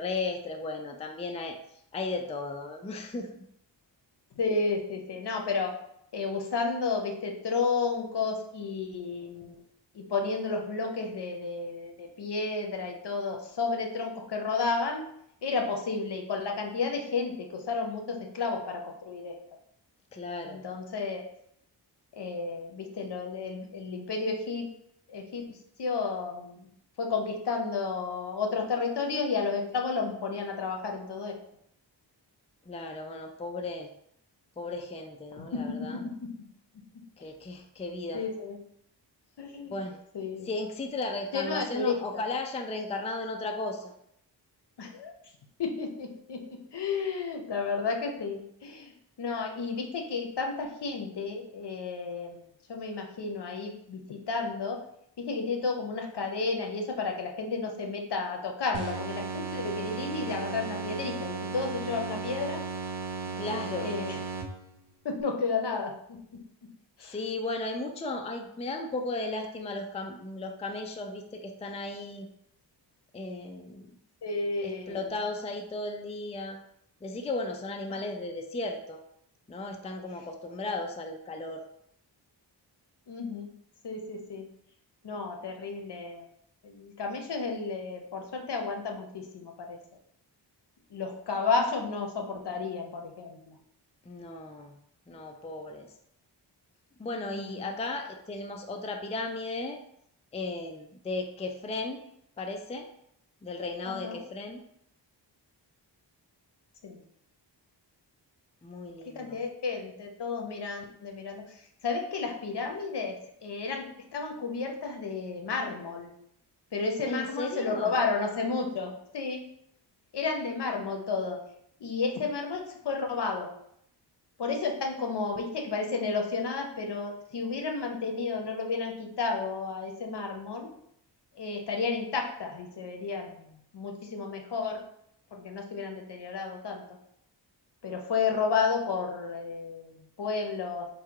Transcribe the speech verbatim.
terrestres, bueno, también hay, hay de todo. Sí, sí, sí, no, pero eh, usando, viste, troncos y, y poniendo los bloques de, de, de piedra y todo sobre troncos que rodaban, era posible, y con la cantidad de gente que usaron muchos esclavos para construir esto. Claro. Entonces, eh, viste, lo, el, el imperio egip, egipcio fue conquistando otros territorios y a los esclavos los ponían a trabajar en todo esto. Claro, bueno, pobre, pobre gente, ¿no? La verdad. Qué, qué, qué vida. Sí, sí. Bueno, sí. Si existe la reencarnación, sí, ojalá hayan reencarnado en otra cosa. La verdad que sí. No, y viste que tanta gente, eh, yo me imagino ahí visitando, viste que tiene todo como unas cadenas y eso para que la gente no se meta a tocarlo, porque la gente lo que quiere ir y agarrar una piedrita, y si todos se llevan una piedra, claro, eh, no queda nada. Sí, bueno, hay mucho, hay, me da un poco de lástima los, cam, los camellos, viste, que están ahí eh, eh, explotados ahí todo el día. Decir que, bueno, son animales de desierto, ¿no? Están como acostumbrados al calor. Uh-huh. Sí, sí, sí. No, terrible. El camello es el, eh, por suerte aguanta muchísimo, parece. Los caballos no soportarían, por ejemplo. No, no, pobres. Bueno, y acá tenemos otra pirámide eh, de Kefren, parece, del reinado uh-huh. de Kefren. Sí. Muy lindo. Qué cantidad de gente, todos mirando, mirando. ¿Sabés que las pirámides eran, estaban cubiertas de mármol? Pero ese mármol se lo robaron hace mucho. Sí, eran de mármol todo. Y ese mármol fue robado. Por eso están como, viste, que parecen erosionadas, pero si hubieran mantenido, no lo hubieran quitado a ese mármol, eh, estarían intactas y se verían muchísimo mejor, porque no se hubieran deteriorado tanto. Pero fue robado por eh, pueblos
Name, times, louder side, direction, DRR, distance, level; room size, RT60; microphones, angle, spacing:
voice 1, 0.0-1.6 1.9-3.3 20.1-20.6 32.7-33.9 34.6-36.0 37.2-38.2 39.7-40.0 40.5-43.9 63.4-63.9 67.0-72.3 73.1-73.9 74.6-76.6 77.0-79.0 79.5-81.7 94.1-94.7 95.1-95.9 97.0-99.8 100.3-102.0 102.4-102.9 103.4-104.6 108.6-109.4 117.1-118.0, left 2 dB, 15° left, 4 dB, 0.4 m, -35 dB
voice 2, 4.4-5.7 6.1-9.5 9.9-15.1 15.4-19.4 20.5-21.2 22.1-24.7 25.1-26.7 27.0-31.3 35.4-35.9 38.1-38.6 39.4-39.8 40.1-40.5 41.3-42.2 44.8-45.1 45.6-46.4 46.7-48.9 49.2-54.8 55.2-62.6 63.8-64.2 65.0-66.2 67.0-67.2 74.2-75.1 83.1-83.5 83.8-84.5 85.0-86.3 86.6-89.8 90.9-93.6 97.3-97.7 103.8-104.2 106.8-107.0 109.1-116.1 116.7-119.4 120.1-121.4 121.8-123.5 124.4-130.7 131.4-134.8 135.3-136.8 137.8-140.9, left 4 dB, 70° left, 3 dB, 0.8 m, -32 dB
sound 1, 58.7-64.8, right 4 dB, 65° right, 0.7 m, -35 dB
4.7 x 2.2 x 4.6 m, 0.72 s
wide cardioid pair, 115°, 42 cm